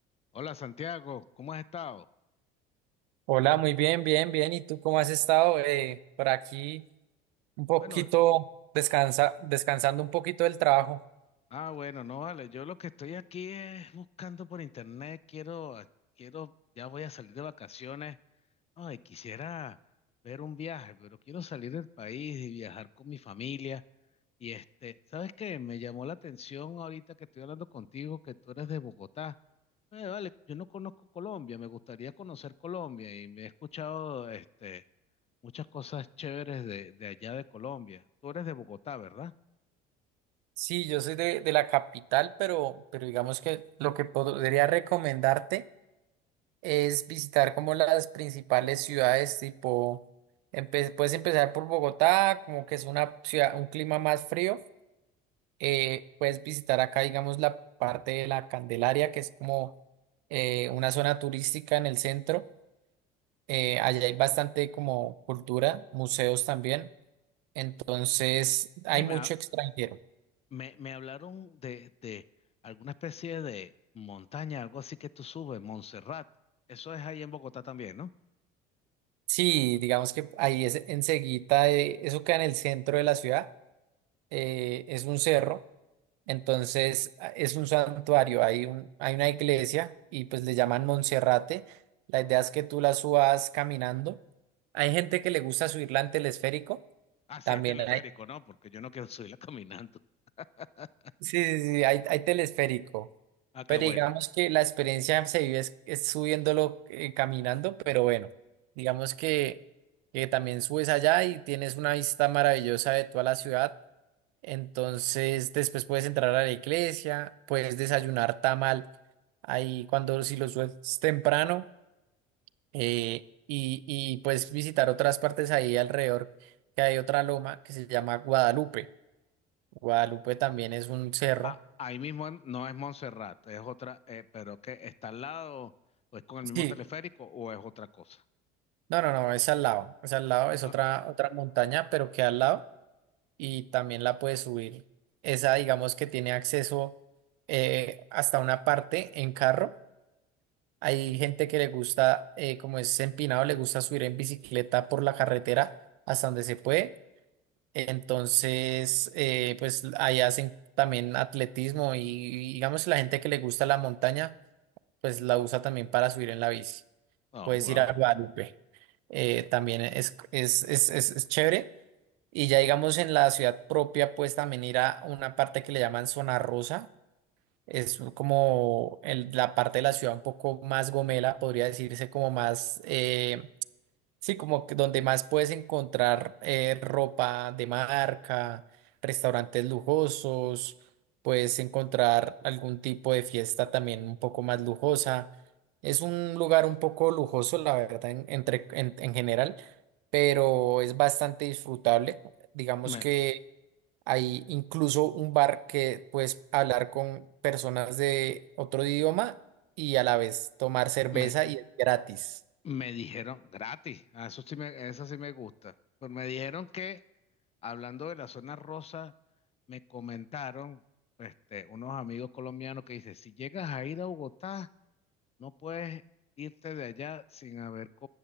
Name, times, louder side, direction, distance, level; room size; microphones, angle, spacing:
voice 1, 0.3-2.1 7.8-8.1 11.5-15.9 16.2-18.2 18.8-19.8 20.2-23.8 24.4-29.4 29.9-34.8 35.4-39.3 68.9-69.3 70.5-72.2 72.6-76.2 76.7-78.1 97.3-99.9 100.4-100.9 103.5-104.0 131.4-135.7 136.1-138.2 140.6-140.9 167.3-167.9 202.8-203.1 211.1-211.3 212.6-215.7 216.0-217.0 217.6-219.1 219.7-220.8 221.2-224.7 225.4-226.0 226.4-228.1, left 8 dB, 30° left, 0.5 m, -40 dB
voice 2, 3.3-6.9 7.6-8.4 8.7-11.0 40.6-45.7 46.6-50.0 50.5-54.6 55.6-59.7 60.3-62.4 63.5-66.9 67.6-70.0 79.3-83.5 84.3-85.6 86.3-91.7 92.1-94.2 94.7-96.8 97.5-98.0 101.2-103.1 103.7-108.3 108.8-109.6 110.1-113.7 114.4-118.8 119.4-121.6 122.7-123.2 123.5-126.3 126.8-128.9 129.8-131.5 136.6-136.7 138.9-142.6 143.4-144.8 145.2-146.9 147.5-149.7 150.8-155.7 156.1-156.9 157.7-164.3 165.0-166.8 167.5-168.5 169.1-171.7 172.3-176.9 177.7-183.5 184.2-188.6 189.0-190.7 191.2-195.3 195.8-199.7 200.1-202.2 202.5-203.4 204.1-209.4 209.8-212.4, right 19 dB, 85° right, 0.6 m, -28 dB
14.5 x 11.0 x 7.0 m
supercardioid pair, 95°, 20 cm